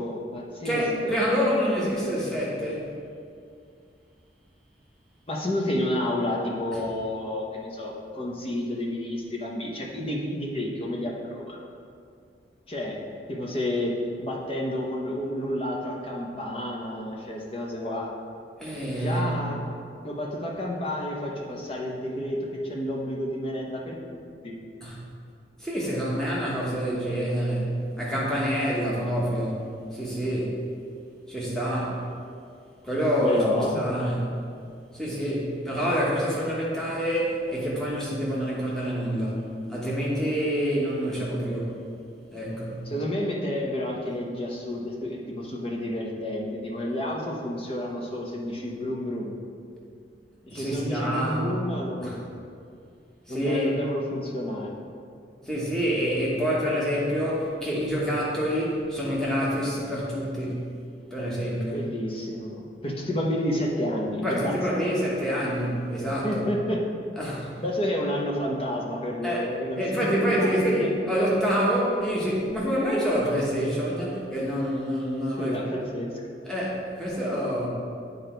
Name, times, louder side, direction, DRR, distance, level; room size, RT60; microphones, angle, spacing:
voice 1, 0.0-1.2 5.3-11.6 12.7-13.0 13.3-13.9 14.2-18.1 19.0-19.6 20.0-24.5 33.2-33.8 42.9-49.3 50.5-52.3 53.3-54.7 61.7-64.6 66.2-66.8 67.6-71.0 75.4-76.2, left 1 dB, 30° left, -2 dB, 0.9 m, -30 dB
voice 2, 0.6-2.9 18.6-19.5 24.8-25.0 25.6-30.6 31.3-32.0 32.8-34.3 34.9-39.4 39.7-41.7 42.3-42.9 50.5-51.5 52.0-52.2 53.3-53.7 55.5-60.7 61.1-61.8 64.2-66.4 67.2-67.6 69.2-69.4 69.8-75.9 76.4-77.7, equal, 5° left, -6 dB, 1.2 m, -27 dB
8.7 x 4.0 x 4.5 m, 2.3 s
head